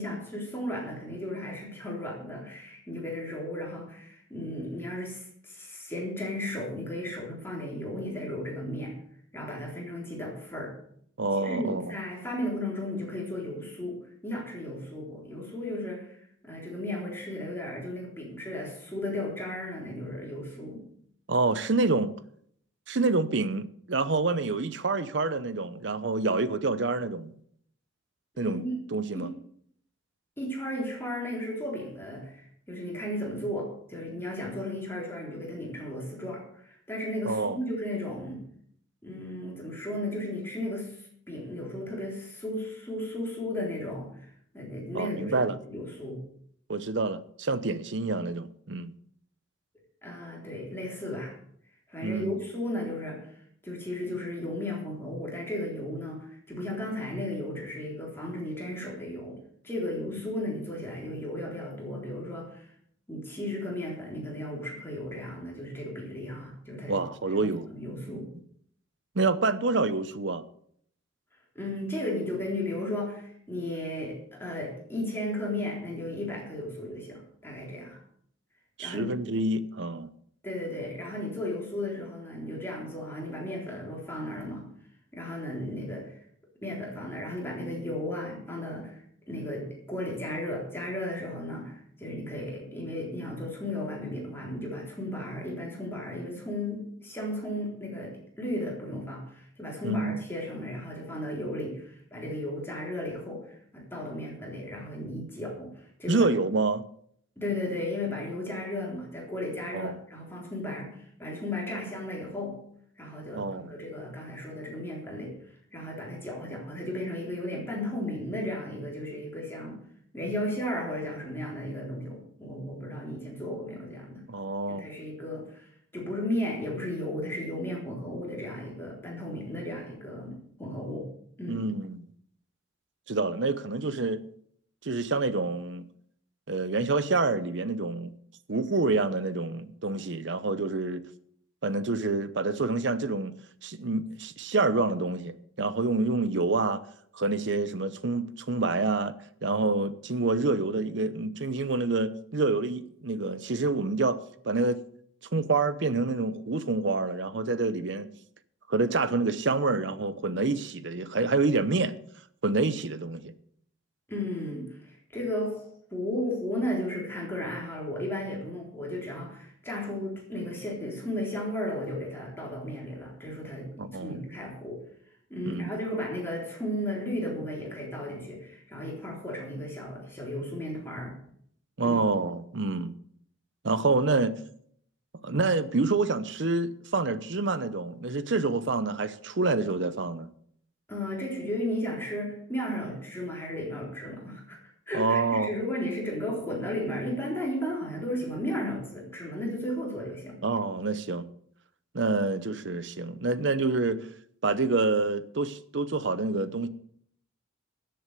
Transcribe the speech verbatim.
想吃松软的，肯定就是还是比较软的，你就给它揉，然后，嗯，你要是嫌粘手，你可以手上放点油，你再揉这个面，然后把它分成几等份儿。其实你哦在发面的过程中，你就可以做油酥。你想吃油酥不？油酥就是，呃，这个面会吃起来有点儿，就那个饼吃起来酥的掉渣儿了，那就是油酥。哦，是那种是那种饼，然后外面有一圈儿一圈儿的那种，然后咬一口掉渣儿那种那种嗯，东西吗？一一圈儿一圈儿，那个是做饼的，就是你看你怎么做，就是你要想做成一圈儿一圈儿，你就给它拧成螺丝转儿。但是那个酥哦就是那种，嗯，怎么说呢？就是你吃那个酥饼，有时候特别酥酥酥酥的那种，呃，那哦，那个就是有明白了，有酥，我知道了，像点心一样那种，嗯啊、对，类似吧。反正油嗯酥呢，就是就其实就是油面混合物，但这个油呢，就不像刚才那个油，只是一个防止你沾手的油。这个油酥呢，你做起来就油要比较多，比如说你七十克面粉，你可能要五十克油这样的，就是这个比例哈，就是它这个哇，好多油，油酥。那要拌多少油酥啊？嗯，这个你就根据，比如说你呃一千克面，那你就一百克油酥就行，大概这样。然后十分之你一，嗯对对对，然后你做油酥的时候呢，你就这样做啊，你把面粉不放那儿了吗？然后呢，那个面粉放那儿，然后你把那个油啊放到那个锅里加热，加热的时候呢，就是你可以，因为你想做葱油板面饼的话，你就把葱白儿，一般葱白儿，因为葱香葱那个绿的不用放，就把葱白儿嗯切成了，然后就放到油里，把这个油加热了以后，啊倒到面粉里，然后你一搅，这个时候热油吗？对对对，因为把油加热了嘛，在锅里加热，哦然后放葱白，把葱白炸香了以后，然后就倒到哦这个刚才说的这个面粉里，然后把它搅和搅和，它就变成一个有点半透明的这样一个，就是一个像元宵馅儿或者叫什么样的一个东西，我我不知道你以前做过没有这样的，就它哦是一个就不是面也不是油，它是油面混合物的这样一个半透明的这样一个混合物，嗯。嗯。知道了，那可能就是就是像那种呃元宵馅儿里边那种糊糊一样的那种东西，然后就是反正就是把它做成像这种馅嗯馅儿状的东西，然后用用油啊和那些什么葱葱白啊，然后经过热油的一个嗯经经过那个热油的一那个，其实我们叫把那个葱花儿变成那种糊葱花儿了，然后在这个里边和它炸出那个香味儿，然后混在一起的，还还有一点面。混在一起的东西。嗯，这个糊糊呢，就是看个人爱好了。我一般也不弄糊，我就只要炸出那个香葱的香味儿了，我就给它倒到面里了。这时候它葱也哦，太糊。嗯，然后这嗯，会儿把那个葱的绿的部分也可以倒进去，然后一块儿和成一个小小油酥面团儿。嗯。哦，嗯，然后那那比如说我想吃放点芝麻那种，那是这时候放呢，还是出来的时候再放呢？呃，这取决于你想吃面儿上有芝麻还是里面有芝麻。还是如哦果你是整个混到里面儿，一般但一般好像都是喜欢面儿上有芝芝麻，那就最后做就行。哦，那行，那就是行，那那就是把这个都都做好的那个东西。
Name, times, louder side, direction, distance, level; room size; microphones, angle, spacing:
voice 1, 0.0-9.0 9.3-10.7 11.4-16.2 16.4-20.8 28.4-28.8 29.1-29.3 30.4-38.5 39.0-44.1 44.5-46.2 50.0-51.3 51.9-53.3 53.6-62.7 63.1-67.0 67.3-68.3 71.6-78.0 78.8-79.1 80.4-84.7 85.1-86.2 86.6-89.0 89.3-106.3 107.4-112.6 113.0-115.4 115.7-119.8 120.1-124.3 124.7-131.1 131.4-131.6 164.1-174.8 175.3-181.2 181.8-182.0 190.9-194.6 194.9-200.4, left 1 dB, 10° left, 3.7 m, -35 dB
voice 2, 11.2-12.0 21.3-22.1 22.9-27.3 28.4-28.6 28.9-29.3 37.2-37.6 44.9-45.5 46.7-48.9 52.0-52.4 66.9-67.7 69.1-70.4 78.8-80.1 99.8-100.2 106.1-106.8 109.7-110.0 113.3-113.7 124.3-124.9 131.5-132.0 133.1-134.2 134.8-135.8 136.5-138.1 138.5-141.0 141.6-143.4 143.6-146.8 147.1-149.1 149.4-154.2 154.4-154.8 155.3-158.1 158.7-161.9 162.4-163.3 173.8-174.2 175.5-175.7 181.8-182.9 183.6-184.3 185.2-190.3 194.9-195.5 200.4-201.3 201.9-204.0 204.4-206.7, right 3 dB, 65° right, 0.8 m, -27 dB
13.0 x 7.9 x 6.8 m
head